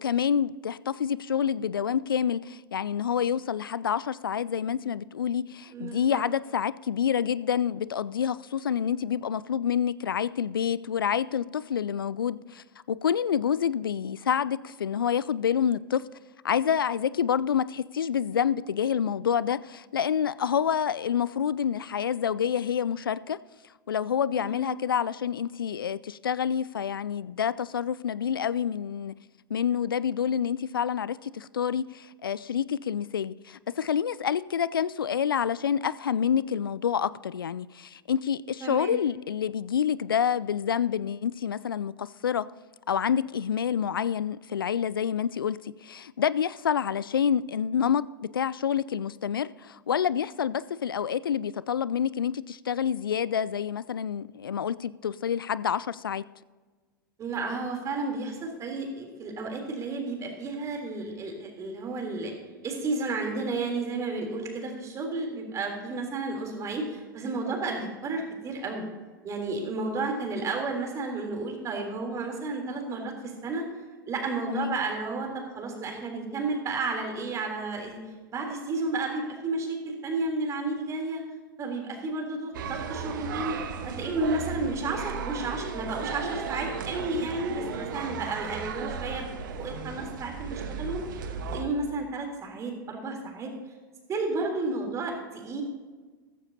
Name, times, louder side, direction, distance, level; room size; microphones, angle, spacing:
voice 1, 0.0-16.0 16.4-23.4 23.9-29.1 29.5-42.5 42.9-56.2 74.5-74.8, left 8 dB, 75° left, 0.4 m, -28 dB
voice 2, 5.7-6.2 24.3-24.7 38.6-39.0 57.2-62.3 62.6-68.9 69.2-73.7 74.1-78.0 78.3-81.2 81.6-83.6 83.9-89.3 89.6-91.1 91.5-93.5 94.1-95.6, right 3 dB, 25° right, 3.5 m, -32 dB
sound 1, 82.5-91.6, right 5 dB, 60° right, 1.3 m, -35 dB
14.5 x 14.5 x 2.8 m
figure-of-eight pair, 90°, 12 cm